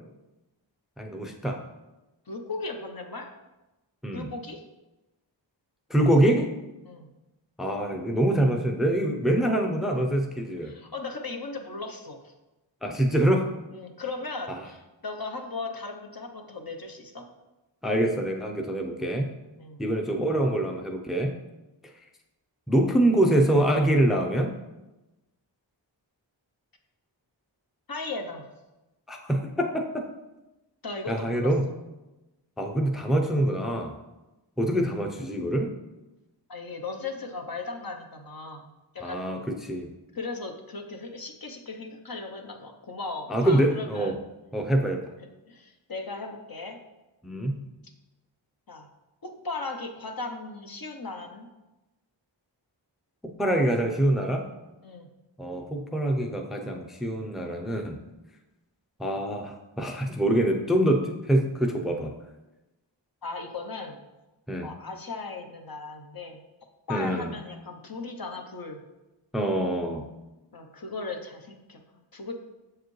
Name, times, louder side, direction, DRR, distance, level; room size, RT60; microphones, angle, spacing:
voice 1, 1.0-1.6 4.0-4.3 5.9-6.5 7.6-10.7 12.8-13.5 14.5-14.6 17.8-19.3 19.8-21.3 22.7-24.5 29.1-30.1 31.1-31.7 32.6-34.0 34.6-35.7 39.0-39.9 43.3-44.2 44.5-45.0 47.2-47.6 53.2-54.5 55.4-58.0 59.0-62.1 64.5-64.7 66.9-67.4 69.3-70.1, right 1 dB, ahead, 2 dB, 0.6 m, -25 dB
voice 2, 2.3-3.3 4.1-4.6 6.8-7.1 10.6-12.3 13.7-17.3 19.6-19.8 27.9-28.5 30.8-31.9 36.5-39.2 40.1-44.2 45.5-46.8 48.7-48.9 49.2-51.5 54.8-55.1 63.2-64.0 64.6-66.4 66.9-68.8 70.5-72.3, left 3 dB, 50° left, 4 dB, 0.8 m, -37 dB
7.1 x 4.8 x 3.2 m, 1.0 s
wide cardioid pair, 45°, 46 cm